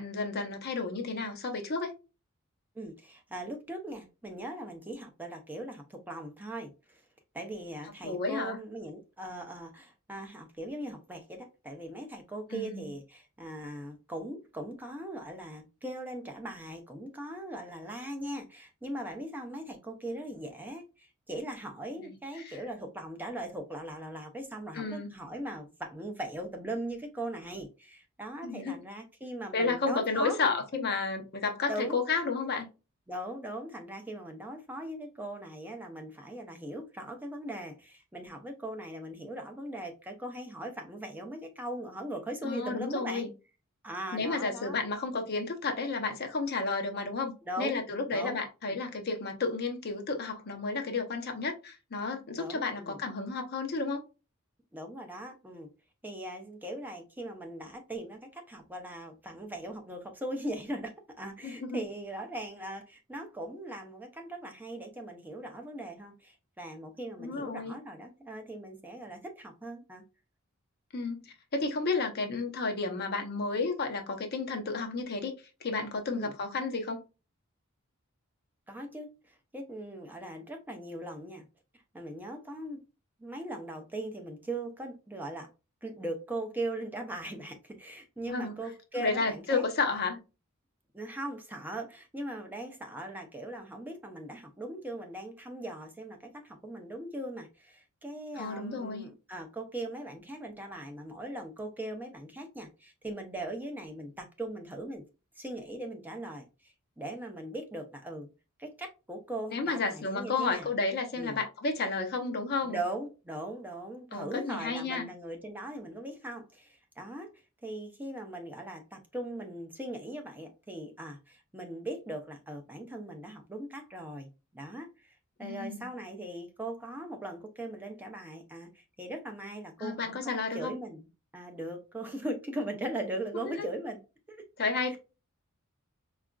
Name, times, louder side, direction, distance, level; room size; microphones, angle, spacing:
voice 1, 0.0-1.9 8.0-8.6 12.5-12.9 22.0-22.6 24.7-25.1 28.4-28.8 29.5-32.7 42.4-43.3 44.1-54.0 61.4-61.8 67.2-67.7 70.9-75.3 75.6-77.0 88.3-88.5 89.0-90.2 98.3-99.1 109.5-112.8 114.1-115.1 125.4-125.8 129.8-130.7 133.4-133.7 134.6-135.0, left 4 dB, 50° left, 0.6 m, -32 dB
voice 2, 2.8-7.0 7.3-30.5 31.7-32.0 33.1-43.3 43.8-44.8 47.4-47.8 48.1-48.4 48.7-48.8 52.3-53.0 54.7-55.7 56.0-70.0 76.1-76.3 78.7-81.4 81.9-82.9 83.2-85.5 85.8-89.6 90.9-105.0 105.4-108.3 108.6-110.7 111.2-111.4 112.6-117.3 117.6-131.1 131.3-134.0 134.3-134.5 134.9-135.0, right 1 dB, 10° right, 0.5 m, -40 dB
4.6 x 2.4 x 2.2 m
head